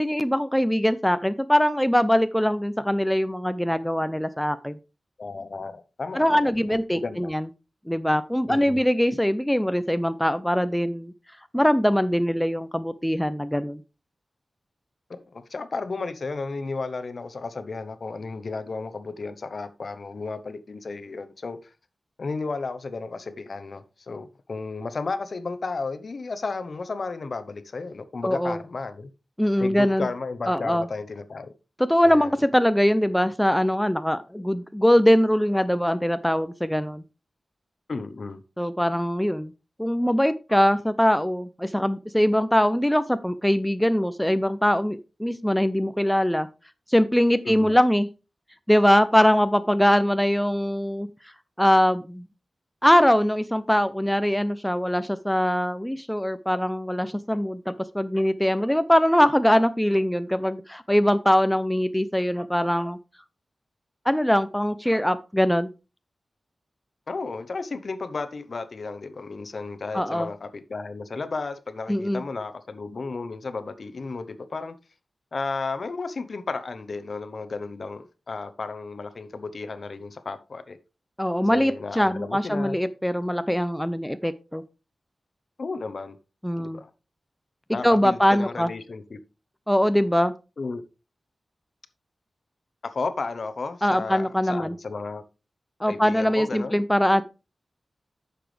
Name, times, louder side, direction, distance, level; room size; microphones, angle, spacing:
voice 1, 0.0-4.8 6.2-7.5 7.9-11.1 11.5-13.8 28.2-28.6 29.4-30.1 30.5-30.9 31.9-37.0 38.6-39.5 39.8-46.5 46.9-48.1 48.7-51.1 51.6-52.3 52.8-63.0 64.1-65.7 69.9-70.3 71.9-72.2 81.2-84.6 86.4-86.8 87.8-88.7 89.7-90.3 93.8-94.8 95.8-97.2, equal, 5° left, 0.5 m, -22 dB
voice 2, 5.2-7.3 8.5-8.8 15.1-21.7 22.2-29.1 29.6-31.5 32.0-32.3 37.9-38.4 47.4-47.8 67.1-74.8 75.3-80.8 81.4-82.8 85.6-86.2 86.6-86.9 87.7-89.2 90.6-90.8 92.8-95.2 95.9-96.8, left 3 dB, 55° left, 0.9 m, -33 dB
9.9 x 6.9 x 3.3 m
wide cardioid pair, 110°, 0 cm